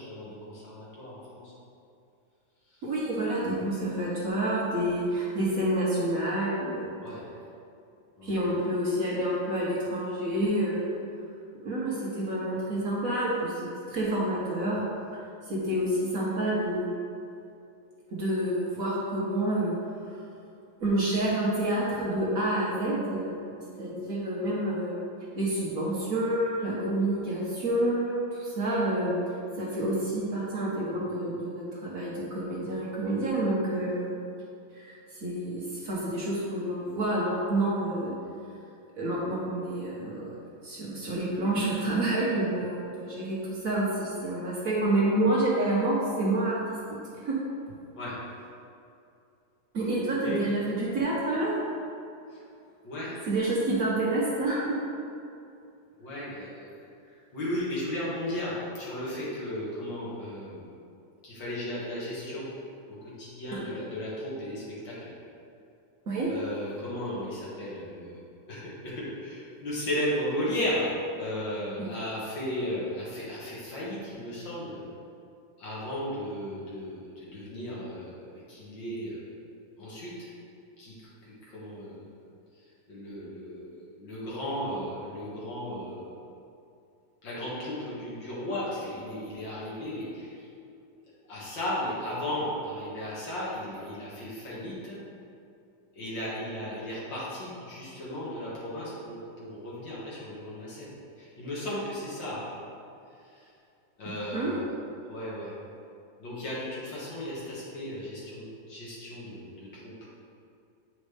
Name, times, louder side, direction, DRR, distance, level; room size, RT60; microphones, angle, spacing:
voice 1, 0.0-1.5 2.7-2.9 7.0-7.2 8.2-8.4 47.9-48.2 50.2-50.4 52.3-52.4 52.8-53.2 56.0-56.7 57.0-60.6 61.2-62.5 62.9-65.1 66.2-68.2 68.5-74.8 75.6-79.3 79.8-80.3 80.8-82.1 82.6-86.2 87.2-90.5 91.0-95.0 95.9-102.4 103.1-103.5 104.0-104.7 105.1-105.5 106.2-109.9, left 1 dB, 70° left, -8 dB, 2.4 m, -35 dB
voice 2, 2.8-7.0 8.2-11.0 11.5-14.8 15.5-17.0 18.1-19.8 20.0-20.1 20.8-25.0 25.3-29.2 29.6-34.1 34.7-38.1 39.0-40.3 40.6-46.8 47.1-47.4 49.7-51.6 53.3-54.8 66.1-66.3 104.3-104.5, right 1 dB, 50° right, -6 dB, 1.3 m, -28 dB
8.6 x 5.2 x 3.3 m, 2.6 s
omnidirectional pair, 2.2 m